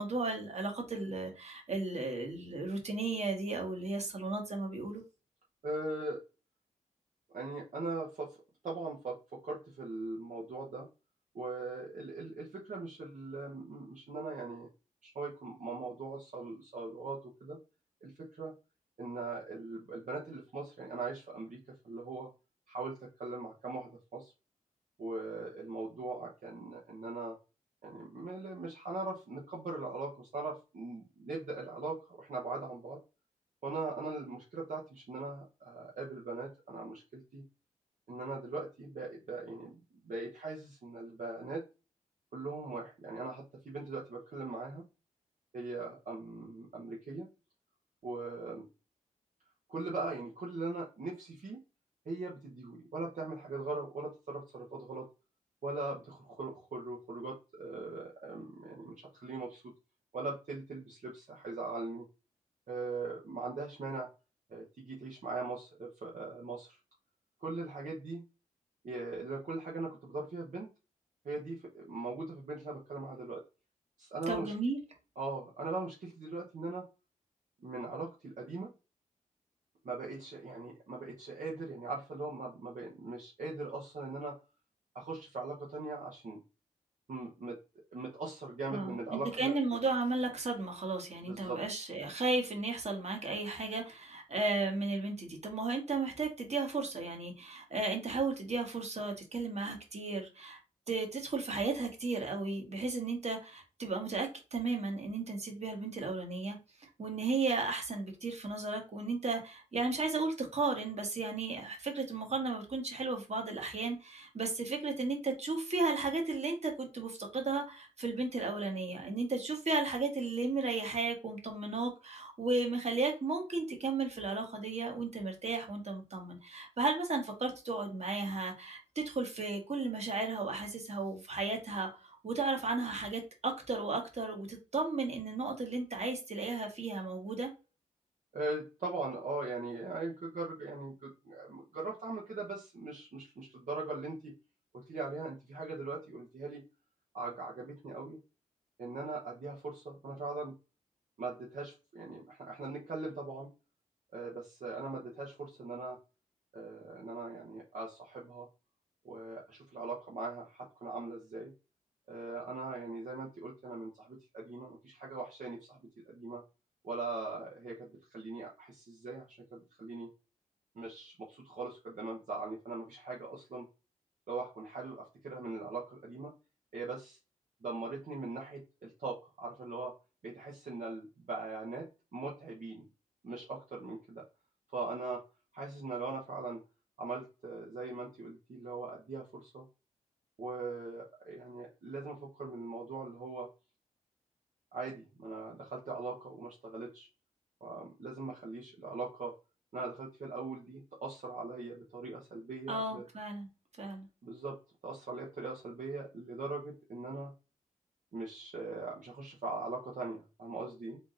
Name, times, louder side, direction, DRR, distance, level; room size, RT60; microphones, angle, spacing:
voice 1, 0.0-5.0 74.3-74.8 88.7-89.0 89.4-100.6 100.9-137.5 202.7-203.5 203.8-204.1, right 3 dB, 50° right, 3 dB, 1.4 m, -34 dB
voice 2, 5.6-6.2 7.3-8.4 8.6-10.9 11.3-14.7 15.0-17.6 18.0-18.5 19.0-21.6 21.8-22.3 22.7-24.3 25.0-27.4 27.8-33.0 33.6-37.4 38.1-39.7 40.0-41.6 42.3-44.8 45.5-47.3 48.0-48.7 49.7-51.6 52.1-55.1 55.6-59.6 60.1-62.0 62.7-64.1 64.5-66.8 67.4-68.2 68.8-70.7 71.2-73.4 74.0-74.5 75.2-76.9 77.6-78.7 79.8-84.4 84.9-86.4 87.1-87.6 87.9-89.6 91.2-91.6 138.3-144.3 144.7-146.6 147.1-148.2 148.8-150.5 151.2-153.5 154.1-156.0 156.5-158.5 159.0-161.5 162.1-165.8 166.1-166.4 166.8-170.1 170.7-173.6 174.3-176.3 176.7-177.2 177.6-179.9 180.2-182.8 183.2-184.2 184.7-185.3 185.5-186.6 187.0-189.6 190.4-193.5 194.7-197.1 197.6-199.4 199.7-203.0 204.2-207.3 208.1-211.0, right 3 dB, 65° right, -3 dB, 1.0 m, -40 dB
3.7 x 2.5 x 3.7 m, 0.30 s
cardioid pair, 55°, 14 cm